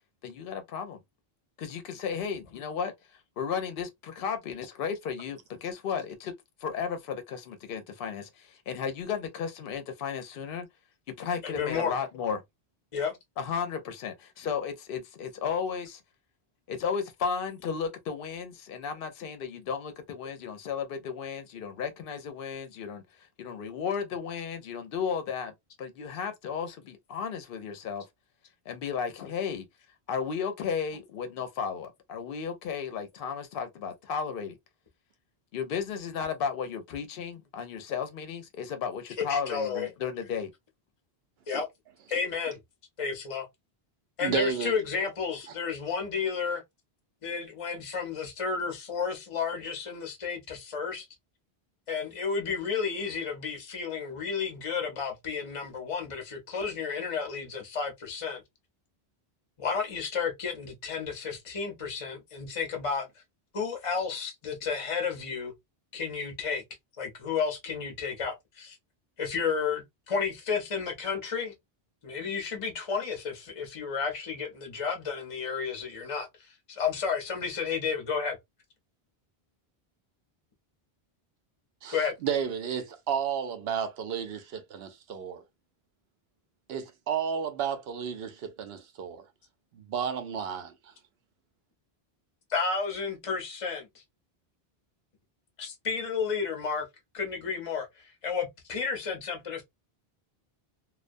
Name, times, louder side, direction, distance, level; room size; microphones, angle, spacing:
voice 1, 0.2-1.0 1.6-2.9 3.4-6.3 6.6-10.7 11.2-12.4 13.4-16.0 16.7-23.0 23.4-25.5 25.8-28.0 28.7-29.7 30.1-34.5 35.5-40.5, left 6 dB, 65° left, 0.8 m, -34 dB
voice 2, 11.4-11.9 12.9-13.2 39.3-39.9 41.5-41.7 42.1-42.6 43.0-43.5 44.2-46.6 47.2-51.1 51.9-58.4 59.6-63.1 63.5-65.5 65.9-66.6 67.0-68.8 69.2-71.5 72.0-76.3 76.7-78.4 81.9-82.1 92.5-93.9 95.6-96.9 97.1-97.9 98.2-99.6, left 5 dB, 35° left, 0.7 m, -32 dB
voice 3, 44.2-44.7 81.8-85.4 86.7-89.2 89.7-90.7, right 7 dB, 75° right, 0.9 m, -32 dB
2.3 x 2.2 x 2.4 m
omnidirectional pair, 1.0 m